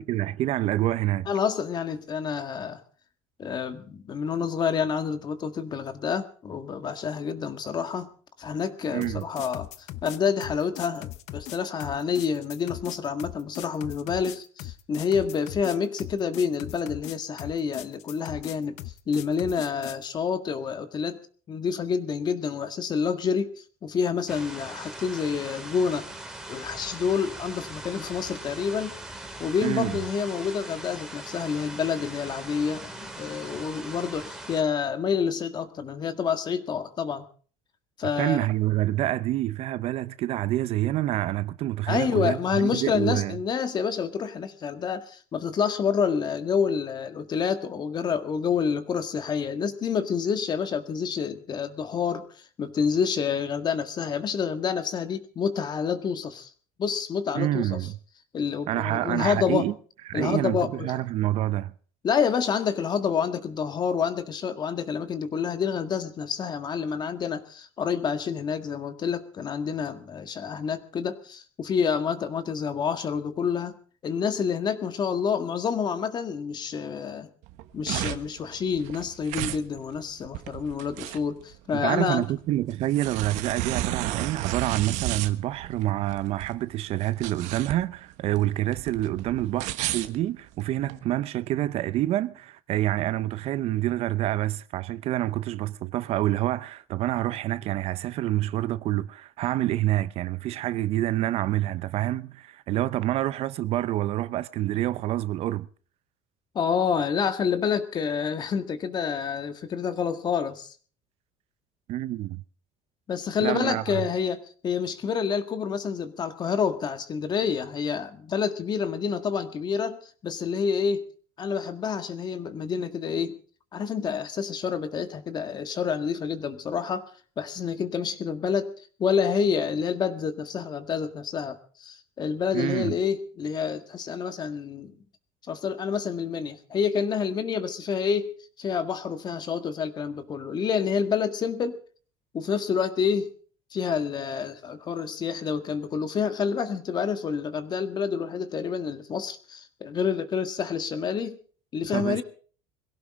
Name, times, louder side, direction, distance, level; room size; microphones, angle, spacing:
voice 1, 0.0-1.3 8.9-9.2 29.6-30.0 38.2-43.4 57.3-58.0 58.7-59.7 60.1-61.7 81.7-105.7 111.9-112.4 113.4-113.8 132.5-133.0 151.9-152.2, right 14 dB, 55° right, 0.7 m, -27 dB
voice 2, 1.3-2.8 3.4-8.1 8.4-18.8 19.1-21.2 21.5-26.1 26.5-29.0 29.4-37.2 38.0-38.4 41.9-52.2 52.6-56.5 56.8-57.9 58.3-59.6 60.1-61.0 62.0-73.8 74.0-77.3 77.7-82.2 106.6-110.7 113.1-121.0 121.4-123.4 123.7-127.0 127.4-128.7 129.0-134.9 135.5-138.3 138.6-141.8 142.3-143.3 143.7-151.4 151.7-152.2, left 6 dB, 35° left, 1.8 m, -28 dB
sound 1, 9.0-20.0, left 15 dB, 65° left, 0.9 m, -39 dB
sound 2, 24.3-34.6, right 1 dB, 5° right, 2.3 m, -41 dB
sound 3, 77.4-91.0, right 14 dB, 75° right, 1.4 m, -33 dB
22.5 x 16.5 x 3.7 m
cardioid pair, 135°, 13 cm